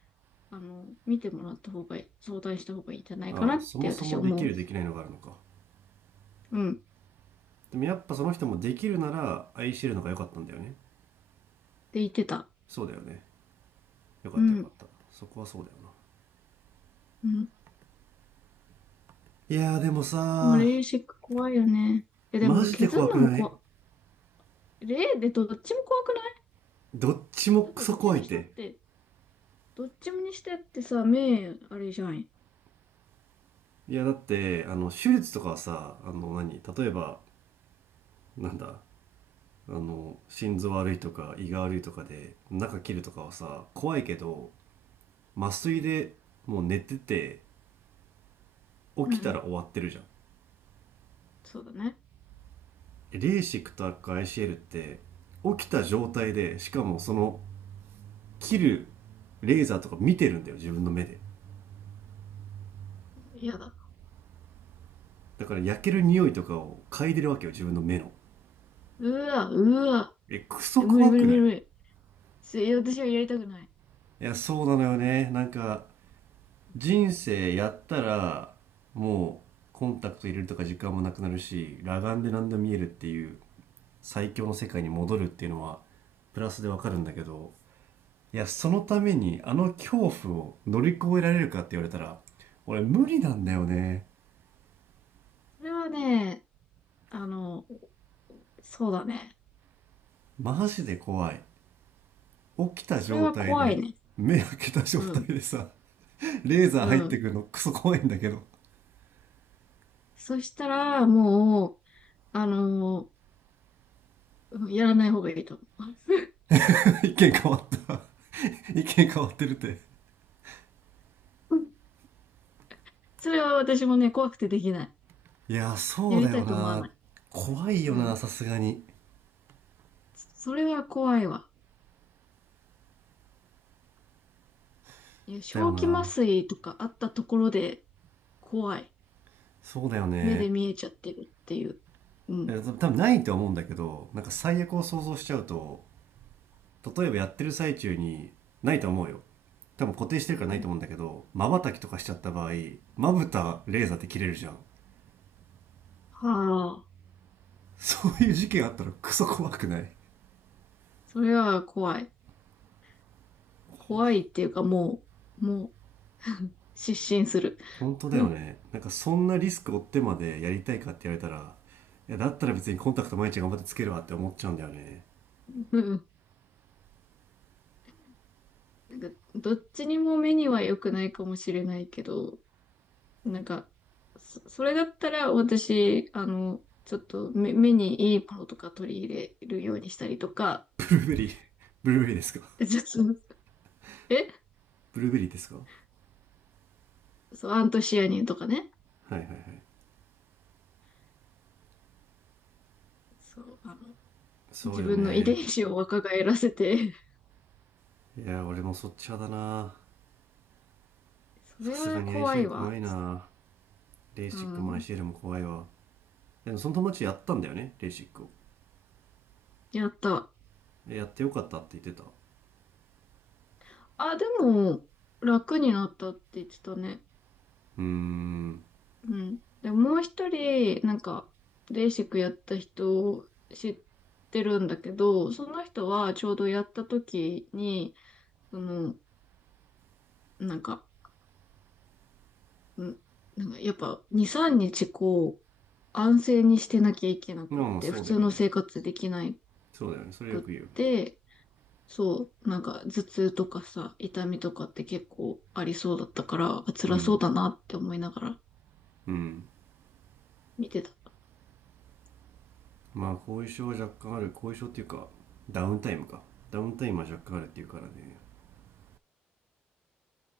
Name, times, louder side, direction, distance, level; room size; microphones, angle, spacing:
voice 1, 0.5-4.5 6.5-6.8 11.9-12.4 14.3-14.7 17.2-17.5 20.4-21.0 21.3-22.0 22.3-23.5 24.8-26.3 28.6-28.7 29.8-32.2 49.1-49.4 51.5-51.9 63.3-63.7 69.0-70.1 70.8-71.6 72.5-73.7 95.6-96.4 97.1-97.8 98.3-98.4 98.8-99.3 103.1-103.9 105.0-105.2 106.8-107.1 110.2-111.7 112.3-113.0 114.5-116.3 121.5-121.7 123.2-124.9 126.1-126.9 127.9-128.1 130.4-131.4 135.3-137.7 138.5-138.8 140.2-141.1 141.5-141.7 142.3-142.5 150.3-150.6 156.1-156.8 161.1-162.1 163.9-165.0 165.4-165.7 166.2-166.5 166.8-167.8 168.1-168.3 175.5-176.0 178.9-182.3 183.2-183.6 184.6-186.6 186.9-188.5 188.8-190.6 192.6-193.2 194.1-194.3 197.4-198.6 203.4-203.8 204.6-207.0 211.6-212.7 214.3-214.8 219.7-220.2 224.0-224.8 225.2-227.0 229.0-231.2 231.7-233.2 233.5-233.7 234.3-237.9 238.5-238.9 240.4-240.8 242.8-242.9 243.4-245.3 245.9-247.5 247.8-249.4 250.3-250.4 250.8-251.1 252.0-258.3 260.6-260.8, left 4 dB, 25° left, 1.3 m, -27 dB
voice 2, 3.3-5.4 7.7-10.8 12.7-13.2 14.2-14.4 15.1-15.9 19.5-20.8 22.4-23.5 26.9-28.5 33.9-37.2 38.4-38.8 39.7-44.5 45.4-46.1 46.5-47.4 49.0-50.0 53.1-55.0 55.4-57.5 57.9-61.6 62.3-62.7 65.4-68.2 70.3-71.4 74.2-75.9 76.7-78.5 78.9-79.4 79.7-83.4 84.0-85.8 86.3-87.5 88.3-94.0 100.4-101.4 102.6-103.8 104.2-105.7 106.2-108.5 116.5-118.1 118.3-119.8 120.4-120.6 125.5-126.9 127.3-128.9 134.9-135.2 135.5-136.1 139.6-140.5 142.5-145.8 146.8-148.3 148.6-149.2 149.8-154.6 157.8-159.9 163.7-164.1 167.8-171.8 172.1-175.0 190.8-191.4 191.8-192.5 193.8-194.1 194.9-195.7 199.1-199.6 204.5-205.3 208.2-209.8 211.6-213.3 214.2-215.7 216.5-218.3 220.9-222.1 227.8-228.6 247.5-248.2 249.7-250.7 256.9-257.2 259.1-259.5 262.9-265.1 265.5-268.2, right 10 dB, 75° right, 0.6 m, -29 dB
11.0 x 3.8 x 5.0 m
cardioid pair, 150°, 4 cm